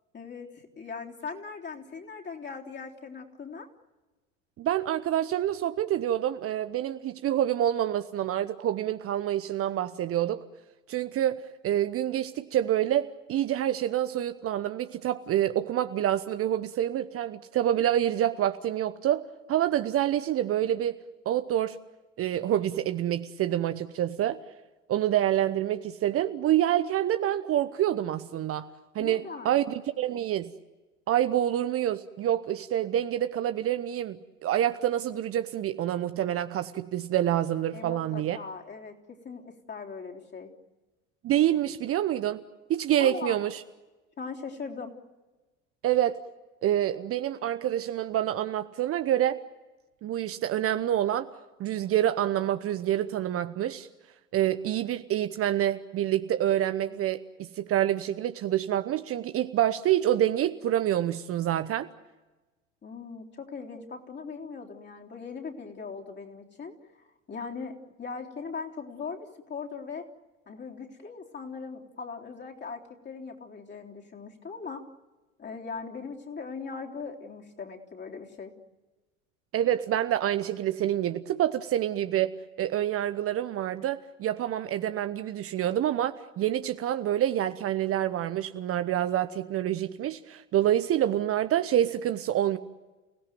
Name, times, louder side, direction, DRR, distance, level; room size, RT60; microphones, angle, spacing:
voice 1, 0.1-3.7 29.0-29.6 37.7-40.5 43.0-43.4 44.2-45.0 62.8-66.8 67.3-70.1 70.5-74.8 75.4-78.5, left 5 dB, 25° left, 0 dB, 3.6 m, -40 dB
voice 2, 4.6-10.4 10.9-20.9 21.2-21.8 22.2-24.4 24.9-28.7 28.9-30.5 31.1-38.4 41.2-42.4 42.7-43.6 45.8-46.2 46.6-49.4 50.0-51.3 51.6-53.9 54.3-61.9 79.5-92.6, right 12 dB, 35° right, 10 dB, 0.9 m, -27 dB
30.0 x 17.5 x 9.3 m, 1.2 s
figure-of-eight pair, 75°, 39 cm